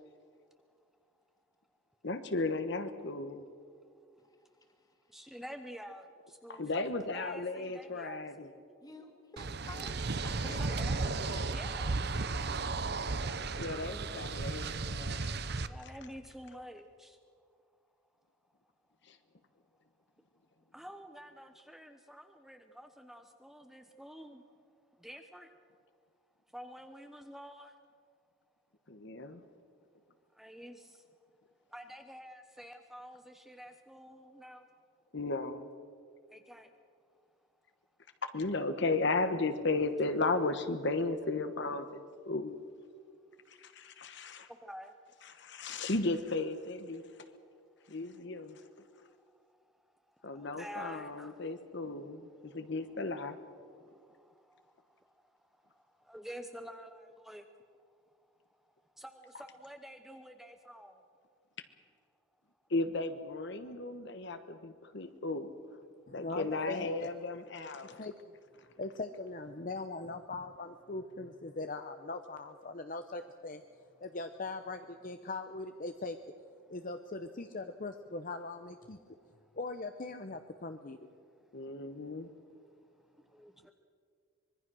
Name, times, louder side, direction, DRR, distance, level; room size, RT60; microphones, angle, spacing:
voice 1, 2.0-3.5 6.5-8.5 13.6-15.7 19.1-19.2 28.9-29.4 35.1-35.7 38.2-42.6 43.5-44.5 45.3-47.0 47.9-48.6 50.2-53.4 62.7-65.5 66.1-68.0 81.5-82.3, left 3 dB, 60° left, 9 dB, 1.1 m, -35 dB
voice 2, 4.3-4.9 5.2-5.4 7.7-8.0 8.8-11.8 12.1-12.2, left 1 dB, 20° left, 4 dB, 2.2 m, -51 dB
voice 3, 5.1-6.8 7.1-8.6 10.6-11.9 15.6-17.2 20.7-24.4 25.0-25.5 26.5-27.7 30.3-31.0 31.7-34.7 36.3-36.7 44.5-45.0 49.5-49.6 50.3-51.5 53.6-55.2 55.5-57.4 58.9-61.0 66.3-66.7 83.3-83.7, equal, ahead, 6 dB, 0.9 m, -49 dB
sound 1, 9.4-15.7, right 3 dB, 50° right, 0.8 m, -34 dB
voice 4, 66.1-67.1 67.8-68.3 68.8-76.2 76.7-79.0 79.5-81.1, left 3 dB, 40° left, 7 dB, 0.7 m, -41 dB
25.0 x 21.5 x 6.2 m, 2.2 s
head